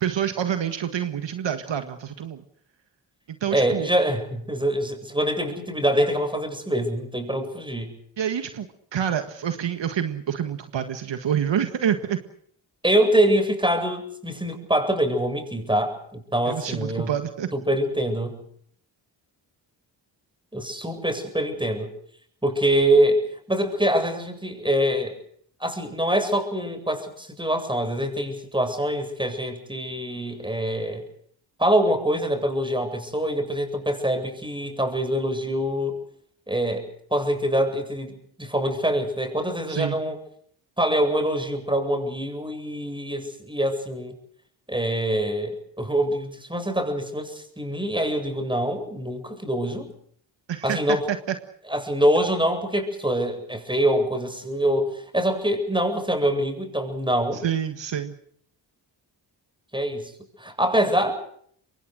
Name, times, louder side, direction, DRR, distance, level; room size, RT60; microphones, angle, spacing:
voice 1, 0.0-2.4 3.4-3.9 8.2-8.7 8.9-12.2 16.4-17.5 39.7-40.0 50.5-50.8 51.1-51.3 57.3-58.1, right 9 dB, 70° right, 8 dB, 1.8 m, -27 dB
voice 2, 3.5-7.9 12.8-17.1 17.5-18.4 20.5-21.9 22.4-23.2 23.5-25.1 25.6-31.0 31.6-36.0 36.5-40.2 40.8-44.1 44.7-49.9 50.6-51.0 51.7-57.4 59.7-60.1 60.4-61.1, right 1 dB, 10° right, 6 dB, 7.9 m, -24 dB
26.0 x 23.0 x 6.5 m, 0.64 s
cardioid pair, 55°, 45 cm